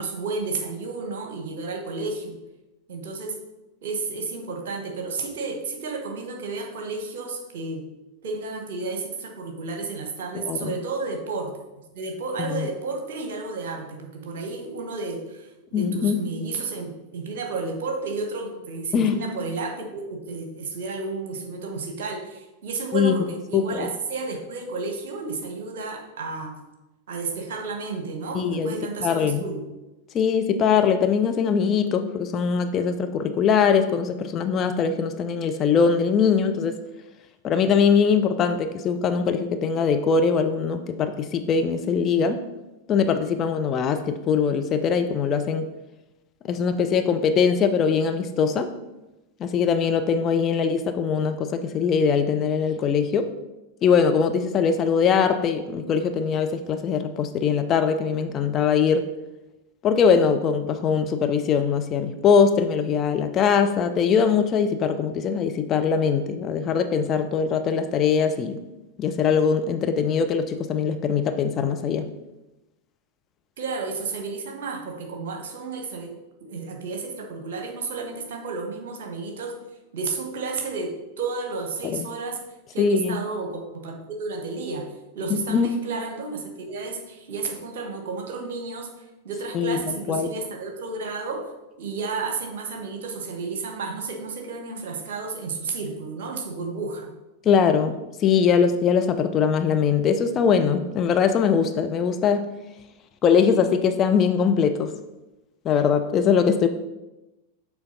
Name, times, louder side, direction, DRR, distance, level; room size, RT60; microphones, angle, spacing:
voice 1, 0.0-2.4 2.9-3.4 3.8-7.8 8.2-11.6 11.9-26.6 27.1-29.6 73.6-76.1 76.4-79.6 79.9-82.4 82.7-88.9 89.2-91.5 91.8-97.1, right 4 dB, 55° right, 4 dB, 1.1 m, -32 dB
voice 2, 10.4-10.7 12.4-12.6 15.7-16.2 18.9-19.2 22.9-23.1 23.5-23.9 28.3-28.7 29.0-29.4 30.1-36.8 37.4-42.4 42.9-45.7 46.4-48.7 49.4-53.3 53.8-59.1 59.8-68.6 69.0-72.1 81.8-82.0 82.8-83.2 85.3-85.7 89.5-90.3 97.4-102.5 103.2-104.9 105.6-106.7, left 6 dB, 30° left, 7 dB, 0.5 m, -22 dB
6.8 x 3.4 x 5.3 m, 1.0 s
figure-of-eight pair, 90°, 0 cm